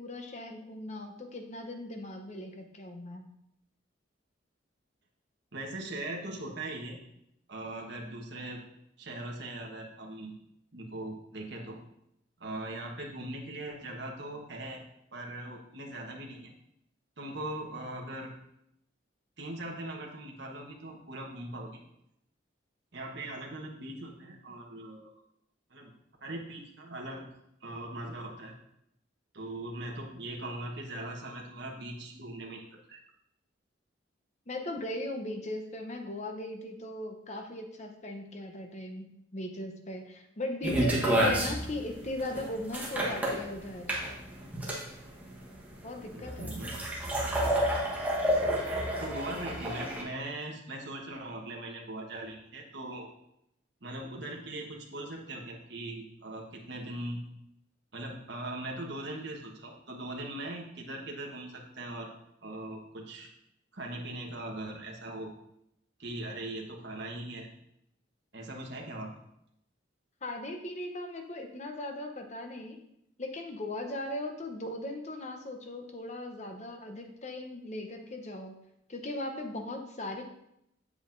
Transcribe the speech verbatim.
पूरा शहर घूमना हो तो कितना दिन दिमाग में लेकर के आऊं मैं? वैसे शहर तो छोटा ही है। अ, अगर दूसरे शहरों से अगर हम उनको देखें तो अ, यहाँ पे घूमने के लिए जगह तो है, पर उतनी ज्यादा भी नहीं है। तुमको अ, अगर तीन चार दिन अगर तुम निकालोगी तो पूरा घूम पाओगी। यहाँ पे अलग अलग बीच होते हैं, और अ, मतलब हर एक बीच का अलग अ, मजा होता है। तो मैं तो ये कहूंगा कि ज्यादा समय तुम्हारा बीच घूमने में निकल जाएगा। मैं तो गई हूँ बीचेस पे, मैं गोवा गई थी तो काफी अच्छा स्पेंड किया था टाइम बीचेस पे। बट बीचेस का ये है ना Interclass. कि इतनी ज्यादा उमस हो जाती है उधर, बहुत दिक्कत है। तो गोवा गई थी। मैं मैं मैं सोच रहा हूँ अगले महीने गोवा जाने के लिए। तो मतलब उधर के लिए कुछ बोल सकते हो क्या कि अ, कितने दिन, मतलब अ, मैं तो दो दिन के लिए सोच रहा हूँ। तो दो दिन में किधर किधर घूम सकते हैं, और अ, कुछ खाने पीने का अगर ऐसा हो कि अरे ये तो खाना ही है, ऐसा कुछ है क्या वहाँ पे? खाने पीने का मेरे को इतना ज्यादा पता नहीं, लेकिन गोवा जा रहे हो तो दो दिन तो ना सोचो, थोड़ा ज्यादा अधिक टाइम लेकर के जाओ, क्योंकि वहां पे बहुत सारी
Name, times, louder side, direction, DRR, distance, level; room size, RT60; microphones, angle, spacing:
voice 1, 0.0-3.2 34.5-44.0 45.8-46.6 70.2-72.8 73.2-78.6 78.9-80.2, left 1 dB, 40° left, 4 dB, 0.8 m, -38 dB
voice 2, 5.5-7.0 7.5-8.6 9.0-10.3 10.7-11.8 12.4-14.8 15.1-16.5 17.2-18.3 19.4-21.8 22.9-25.1 25.7-25.9 26.2-27.3 27.6-28.5 29.3-33.0 46.1-46.7 49.0-53.1 53.8-57.2 57.9-62.1 62.4-63.3 63.7-65.3 66.0-67.5 68.3-69.1, right 1 dB, 65° right, 0 dB, 1.2 m, -40 dB
sound 1, 40.6-50.0, right 1 dB, 10° right, 1.2 m, -30 dB
8.0 x 7.4 x 2.6 m, 0.79 s
head